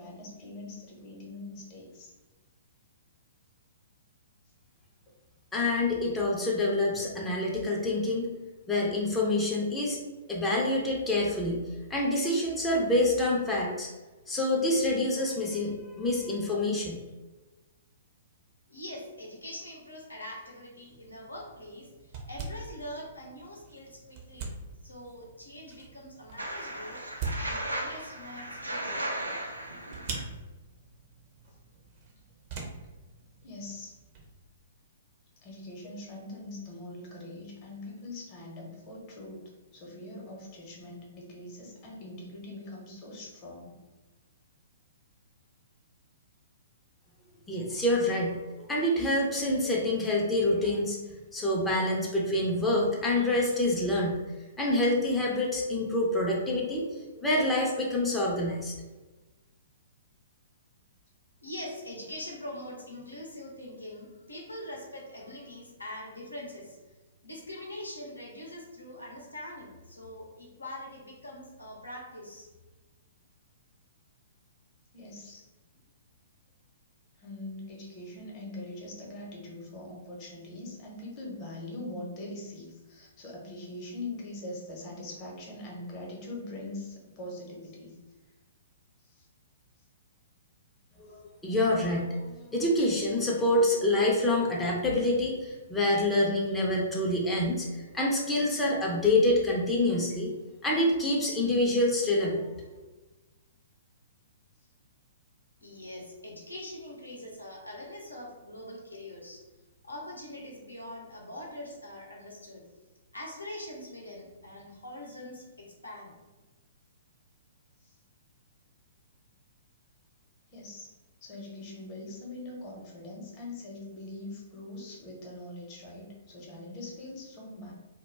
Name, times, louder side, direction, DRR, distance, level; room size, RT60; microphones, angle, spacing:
voice 1, 0.0-2.1 33.4-33.9 35.4-43.8 74.9-75.5 77.2-88.0 89.0-89.3 114.5-114.6 117.8-117.9 120.5-120.9 121.2-127.7, left 2 dB, 30° left, -2 dB, 0.8 m, -42 dB
voice 2, 5.5-8.3 8.7-10.0 10.3-13.9 14.3-17.0 47.5-54.2 54.6-58.7 91.0-91.2 91.4-100.3 100.6-102.7, left 1 dB, 10° left, -4 dB, 0.4 m, -27 dB
voice 3, 18.7-24.5 24.8-27.0 27.3-29.0 61.4-66.8 67.2-72.5 105.6-109.4 109.8-112.6 113.1-116.2, left 1 dB, 85° left, -1 dB, 0.7 m, -43 dB
sound 1, 20.8-34.4, right 3 dB, 40° right, 0.5 m, -44 dB
sound 2, 26.4-30.2, right 1 dB, 85° right, 0.4 m, -36 dB
2.2 x 2.1 x 3.2 m, 1.2 s
figure-of-eight pair, 115°, 0 cm